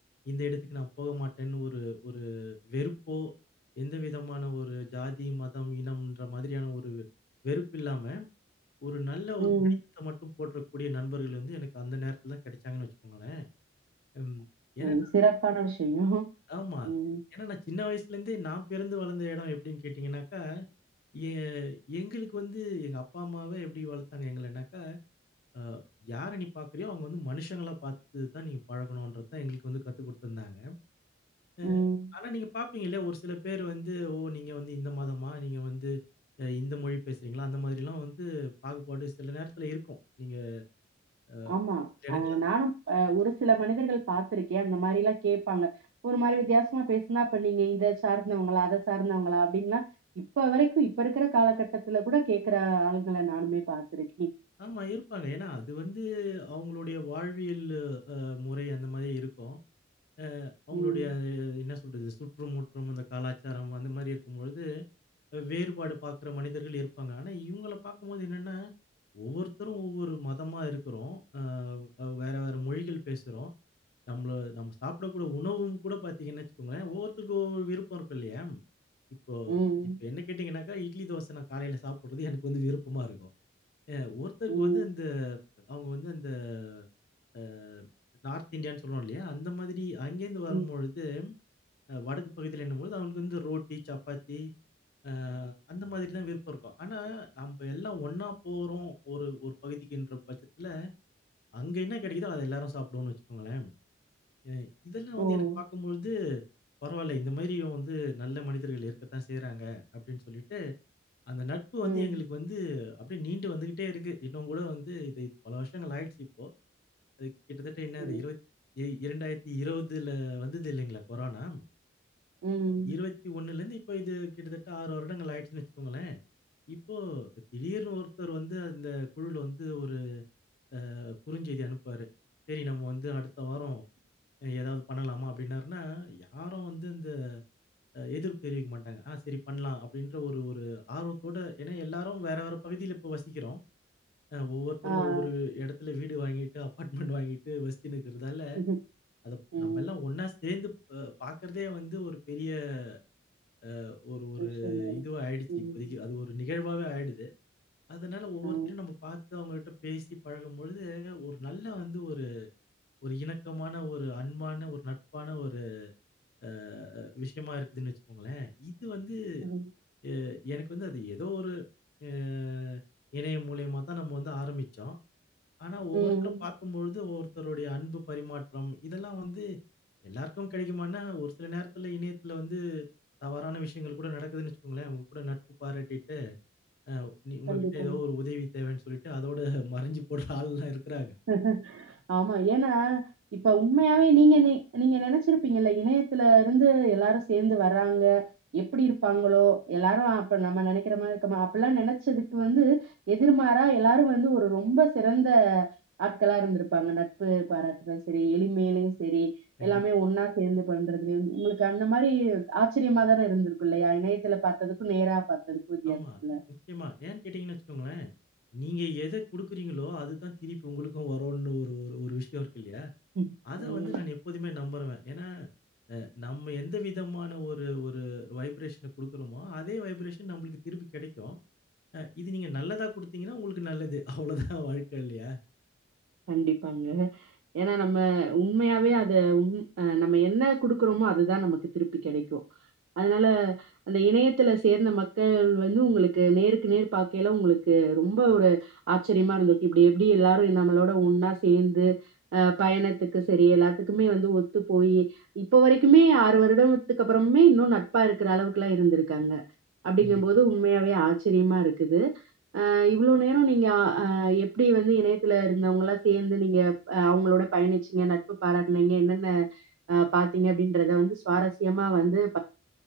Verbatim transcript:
இந்த இடத்துக்கு நான் போக மாட்டேன்னு ஒரு ஒரு வெறுப்போ, எந்த விதமான ஒரு ஜாதி, மதம், இனம்ன்ற மாதிரியான ஒரு வெறுப்பு இல்லாம, ஒரு நல்ல ஒரு ம். கணிதத்த மட்டும் போட்றக்கூடிய நண்பர்கள் வந்து எனக்கு அந்த நேரத்துல தான் கிடைச்சாங்கன்னு வச்சுக்கோங்களேன். ம். ஏன்னா ம். சிறப்பான விஷயம். ஆமா. ம். ஏன்னா நான் சின்ன வயசுலேருந்தே நான் பிறந்து வளர்ந்த இடம் எப்படின்னு கேட்டீங்கன்னாக்கா, எ எங்களுக்கு வந்து எங்க அப்பா, அம்மாவே எப்படி வளர்த்தாங்க எங்களனாக்கா, அ யார நீ பார்க்குறியோ அவங்க வந்து மனுஷங்களா பார்த்து தான் நீங்க பழகணுன்றது தான் எங்களுக்கு வந்து கத்துக் குடுத்துருந்தாங்க. அ ம். ஆனா நீங்க பார்ப்பீங்க இல்லையா, ஒரு சில பேர் வந்து, "ஓ! நீங்க வந்து இந்த மதமா? நீங்க வந்து அ இந்த மொழி பேசுறீங்களா?" அந்த மாதிரிலாம் வந்து பாகுபாடு சில நேரத்துல இருக்கும். நீங்க அ ஆமா. அ இடங்கள்ல நானும் அ ஒரு சில மனிதர்கள் பார்த்துருக்கேன். அந்த மாரிலாம் கேட்பாங்க. ஒரு மாரி வித்தியாசமா பேசுனா, அப்ப நீங்க இத சார்ந்தவங்களா? அத சார்ந்தவங்களா? அப்டின்லாம் இப்ப வரைக்கும் இப்ப இருக்கிற காலகட்டத்துல கூட கேட்கிற ஆளுங்கள நானுமே பார்த்துருக்கேன். ஆமா இருப்பாங்க. ஏன்னா அது வந்து அவங்களுடைய வாழ்வியல் அ முறை அந்த மாரி இருக்கும். அ அவங்களுடைய ம். என்ன சொல்றது? சுற்றும், முற்றும் அந்த கலாச்சாரம் அந்த மாரி இருக்கும்பொழுது, அ வேறுபாடு பார்க்குற மனிதர்கள் இருப்பாங்க. ஆனா இவங்கள பார்க்கும்போது என்னன்னா, ஒவ்வொருத்தரும் ஒவ்வொரு மதமா இருக்கிறோம். அ அ வேற வேற மொழிகள் பேசுறோம். நம்மள நம்ம சாப்பிடக்கூடிய உணவும் கூட பார்த்தீங்கன்னு வச்சுக்கோங்களேன், ஒவ்வொருத்தருக்கும் ஒவ்வொரு விருப்பம் இருக்கும் இல்லையா? இப்போ இப்ப ம். என்ன கேட்டீங்கன்னாக்கா, இட்லி, தோசை நான் காலையில சாப்பிடுறது எனக்கு வந்து விருப்பமா இருக்கும். அ ஒருத்தருக்கு வந்து ம். அந்த அவங்க வந்து அந்த அ நார்த் இந்தியான்னு சொல்லுவோம் இல்லையா? அந்த மாதிரி அங்கேருந்து ம். வரும்பொழுது, அ வடக்கு பகுதியில என்னும்போது அவங்களுக்கு வந்து ரோட்டி, சப்பாத்தி அ அந்த மாதிரி தான் விருப்பம் இருக்கும். ஆனா, நம்ப எல்லாம் ஒண்ணா போறோம் ஒரு ஒரு பகுதிக்குன்ற பட்சத்துல, அங்க என்ன கிடைக்குதோ அத எல்லாரும் சாப்பிடுவோம்னு வச்சுக்கோங்களேன். அ இதெல்லாம் ஓ! வந்து எனக்கு பார்க்கும்பொழுது, பரவால்ல இந்த மாதிரியும் வந்து நல்ல மனிதர்கள் இருக்கத்தான் செய்றாங்க அப்படின்னு சொல்லிட்டு, அந்த நட்பு வந்து ம். எங்களுக்கு வந்து அப்படியே நீண்டு வந்துகிட்டே இருக்கு. இன்னும் கூட வந்து இது பல வருஷங்கள் ஆயிடுச்சு இப்போ. அது கிட்டத்தட்ட என்ன அது ம். இருபது இ இரண்டாயிரத்து இருபதுல வந்தது இல்லைங்களா கொரோனா. ம். இருபத்தி ஒன்றிலேருந்து இப்போ இது கிட்டத்தட்ட ஆறு வருடங்கள் ஆயிடுச்சுன்னு வச்சுக்கோங்களேன். இப்போ திடீர்னு ஒருத்தர் வந்து அந்த குழுல வந்து ஒரு அ குறுஞ்செய்தி அனுப்புவாரு. சரி நம்ம வந்து அடுத்த வாரம் அ ஏதாவது பண்ணலாமா? அப்படின்னாருன்னா, யாரும் வந்து இந்த அ எதிர்ப்பு தெரிவிக்க மாட்டாங்க. ஆ சரி பண்ணலாம் அப்படின்ற ஒரு ஒரு ஆர்வத்தோட ஏன்னா எல்லாரும் வேற வேற பகுதியில இப்போ வசிக்கிறோம். அ ஆ. ஒவ்வொருத்தரும் ஒவ்வொரு இடத்துல வீடு வாங்கிட்டு, அபார்ட்மெண்ட் வாங்கிட்டு வசிச்சுன்னு இருக்கிறதால, ம்ஹ்ம். அத நம்ம ம். எல்லாம் ஒண்ணா சேர்ந்து அ பார்க்கிறதே வந்து ஒரு பெரிய ஒரு ஒரு விஷயம் தான். இதுவா ஆயிடுச்சு ம். இப்போதைக்கு. அது ஒரு நிகழ்வாவே ஆயிடுது. அதனால ம். ஒவ்வொருத்தரையும் நம்ம பார்த்து அவங்ககிட்ட பேசி பழகும்பொழுது, ஒரு நல்ல வந்து ஒரு ஒரு இணக்கமான, ஒரு அன்பான, ஒரு நட்பான ஒரு அ விஷயமா இருக்குதுன்னு வச்சுக்கோங்களேன். இது வந்து ம். எ எனக்கு வந்து அது ஏதோ ஒரு அ இணையம் மூலியமா தான் நம்ம வந்து ஆரம்பிச்சோம். ஆனா ஒவ்வொருத்தரும் ம். பார்க்கும்பொழுது, ஒவ்வொருத்தருடைய அன்பு பரிமாற்றம், இதெல்லாம் வந்து எல்லாருக்கும் கிடைக்குமான்னா, ஒரு சில நேரத்தில இணையத்தில வந்து தவறான விஷயங்கள் கூட நடக்குதுன்னு வச்சுக்கோங்களேன். அவங்க கூட நட்பு பாராட்டிட்டு, அ நீ உங்ககிட்ட கண்டிப்பா. ஏதோ ஒரு உதவி தேவைன்னு சொல்லிட்டு, அதோட மறைஞ்சு போடுற ஆள்லாம் இருக்கிறாங்க. ஆமா. ஏன்னா, இப்ப உண்மையாவே நீங்க நி நீங்க நெனச்சிருப்பீங்கல்ல, இணையத்துல இருந்து எல்லாரும் சேர்ந்து வர்றாங்க. எப்படி இருப்பாங்களோ? எல்லாரும் அப்ப நம்ம நெனைக்கிற மாரி இருக்கமா? அப்படிலாம் நெனச்சதுக்கு வந்து எதிர்மாறா எல்லாரும் வந்து ஒரு ரொம்ப சிறந்த ஆட்களா இருந்திருப்பாங்க. நட்பு பாராட்டுறதும் சரி, எளிமையிலயும் சரி, எல்லாமே கண்டிப்பா. ஒண்ணா சேர்ந்து பண்றதுலயும். உங்களுக்கு அந்த மாரி ஆச்சரியமா தானே இருந்திருக்கும் இல்லையா? இணையத்துல பார்த்ததுக்கும், நேரா பார்த்ததுக்கும் ஆமா. வித்தியாசத்துல. நிச்சயமா. ஏன்னு கேட்டீங்கன்னு வச்சுக்கோங்களேன், நீங்க எத குடுக்குறீங்களோ, அதுதான் திருப்பி உங்களுக்கும் வரும்னு ஒரு ஒரு ஒரு விஷயம் இருக்கு இல்லையா? ம். அத வந்து ம். நான் எப்போதுமே நம்புறவன். ஏன்னா, அ நம்ம எந்த விதமான ஒரு ஒரு வைப்ரேஷன குடுக்குறோமோ, அதே வைப்ரேஷன் நம்மளுக்கு திருப்பி கிடைக்கும். அ இது நீங்க நல்லதா குடுத்தீங்கன்னா, உங்களுக்கு நல்லது. அவ்வளோதான் வாழ்க்கை இல்லையா? கண்டிப்பாங்க. ஏன்னா நம்ம உண்மையாவே அத உண் அ நம்ம என்ன குடுக்குறோமோ, அதுதான் நமக்கு திருப்பி கிடைக்கும். அதனால அந்த இணையத்தில சேர்ந்த மக்கள் வந்து உங்களுக்கு நேருக்கு நேர் பார்க்கையில உங்களுக்கு ரொம்ப ஒரு ஆச்சரியமா இருந்திருக்கும். இப்படி எப்படி எல்லாரும் நம்மளோட ஒண்ணா சேர்ந்து அ பயணத்துக்கு சரி, எல்லாத்துக்குமே வந்து ஒத்து போயி, இப்போ வரைக்குமே ஆறு வருடத்துக்கு அப்புறமுமே இன்னும் நட்பா இருக்கிற அளவுக்குலாம் இருந்திருக்காங்க. அப்படிங்கும்போது கண்டிப்பா. உண்மையாவே ஆச்சரியமா இருக்குது. அ இவ்ளோ நேரம் நீங்க அ எப்படி வந்து இணையத்தில இருந்தவங்கலாம் சேர்ந்து நீங்க அ அவங்களோட பயணிச்சீங்க, நட்பு பாராட்டுனீங்க, என்னென்ன அ பார்த்தீங்க அப்படின்றத வந்து சுவாரஸ்யமா வந்து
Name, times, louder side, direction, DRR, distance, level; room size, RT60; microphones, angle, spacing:
voice 1, 0.3-3.3 3.8-7.0 7.4-8.3 8.8-9.7 10.0-13.5 14.1-14.5 14.8-15.1 16.5-16.9 17.3-20.7 21.1-25.0 25.5-30.7 31.6-31.8 32.1-36.0 36.4-40.6 41.3-41.6 42.0-42.4 54.6-59.6 60.2-64.8 65.3-68.7 69.1-73.5 74.1-78.6 79.3-79.6 80.0-83.3 83.9-85.4 85.7-86.9 87.3-87.9 88.2-91.3 91.9-94.5 95.0-100.9 101.5-103.7 104.4-106.4 106.8-110.7 111.3-116.5 117.2-118.4 118.8-121.6 122.8-126.2 126.7-130.2 130.7-132.1 132.5-133.8 134.4-137.4 137.9-143.6 144.3-148.6 149.2-153.0 153.6-157.3 157.9-162.5 163.0-165.9 166.4-169.5 170.0-171.6 172.0-172.8 173.1-175.0 175.6-179.6 180.0-182.9 183.2-186.4 186.9-191.1 209.6-209.8 215.9-216.2 216.5-218.1 218.5-222.9 223.4-225.5 225.9-231.4 231.9-235.4 260.0-260.2, left 3 dB, 50° left, 5 dB, 0.4 m, -36 dB
voice 2, 9.4-9.8 14.8-16.3 16.8-17.2 31.6-32.1 41.5-45.7 46.0-49.8 50.2-54.3 60.7-61.0 79.5-80.0 84.5-84.8 90.5-90.7 105.2-105.5 111.8-112.1 118.0-118.2 122.4-122.9 144.8-145.3 148.6-148.8 149.5-149.9 154.4-154.9 155.5-155.7 158.4-158.7 169.4-169.6 175.9-176.4 187.5-188.0 191.3-193.0 193.3-198.3 198.5-205.7 206.0-209.3 209.6-216.4 223.2-224.0 236.3-237.1 237.5-242.4 243.0-252.0 252.3-255.1 255.4-259.4 259.8-262.1 262.5-269.6 269.9-272.4, right 5 dB, 90° right, 7 dB, 0.4 m, -24 dB
4.8 x 2.7 x 2.7 m, 0.30 s
head